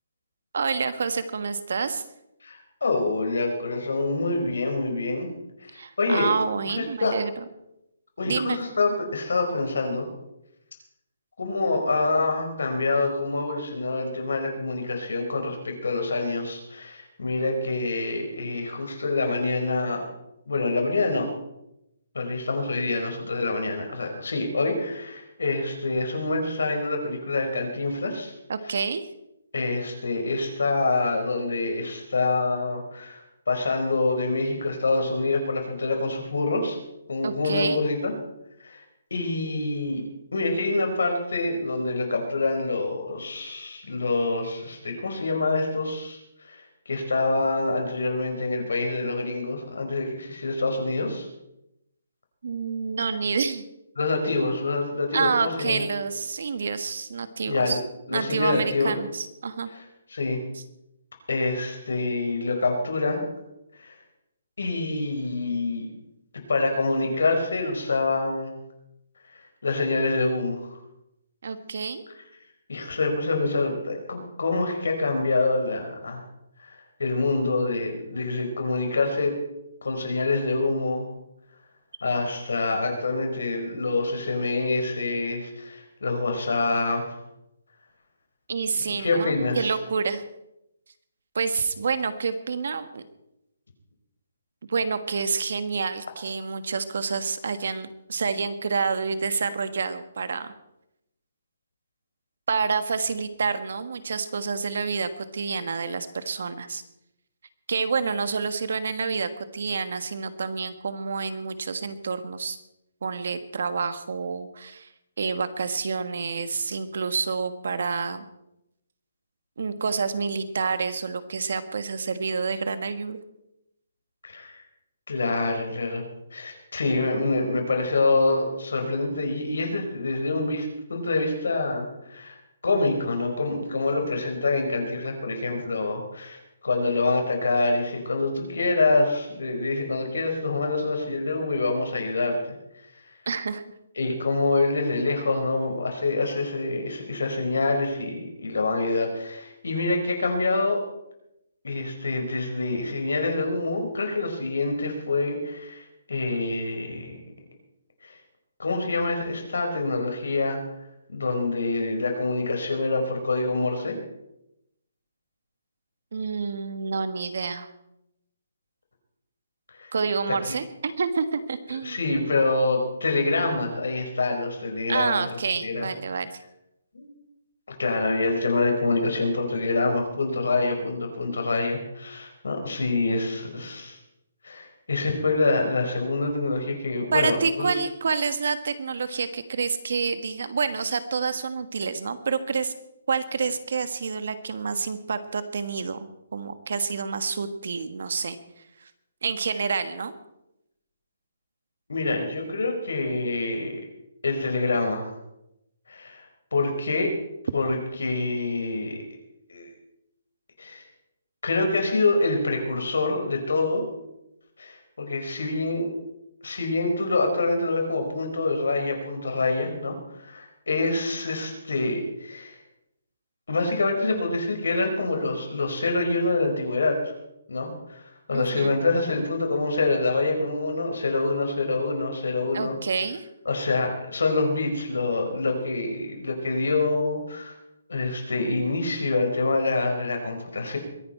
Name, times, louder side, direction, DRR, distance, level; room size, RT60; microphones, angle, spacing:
voice 1, 0.5-2.0 5.7-7.4 8.2-8.6 28.5-29.1 37.2-37.8 52.4-53.6 55.1-57.8 58.1-59.7 71.4-72.0 88.5-90.2 91.3-93.0 94.7-100.5 102.5-106.8 107.7-112.6 113.0-114.9 115.2-118.2 119.6-123.2 143.3-143.6 166.1-167.7 169.9-172.0 174.9-176.4 187.1-192.7 193.1-198.4 198.8-198.9 199.2-200.1 228.3-228.8 232.5-233.3, right 5 dB, 60° right, 11 dB, 1.4 m, -28 dB
voice 2, 2.4-5.3 5.6-6.3 6.6-7.2 8.2-10.1 11.4-20.1 20.5-21.3 22.1-28.3 29.5-36.8 37.1-38.1 38.6-38.8 39.1-40.0 40.3-51.3 54.0-55.9 57.5-57.8 58.1-59.0 59.7-59.8 60.1-60.4 61.3-63.2 63.8-63.9 64.6-65.9 66.5-68.6 69.6-70.8 72.7-76.2 76.6-79.4 79.8-81.0 82.0-87.0 88.8-89.7 124.2-124.6 125.1-126.0 126.3-132.4 132.6-142.4 144.0-150.8 151.6-157.2 158.0-158.1 158.6-160.6 161.1-164.0 169.8-169.9 171.8-175.9 176.9-177.1 177.7-184.0 184.4-187.7 201.9-203.8 204.2-205.1 205.9-206.2 206.5-207.1 207.5-209.0 209.5-209.7 210.6-210.8 211.4-213.8 214.6-215.9 216.4-220.0 220.2-222.6 223.5-227.1 227.5-228.0 228.3-232.8 233.4-237.6 237.9-240.8, left 3 dB, 90° left, 3 dB, 4.8 m, -26 dB
22.5 x 10.5 x 4.4 m, 0.84 s
hypercardioid pair, 175°, 0 cm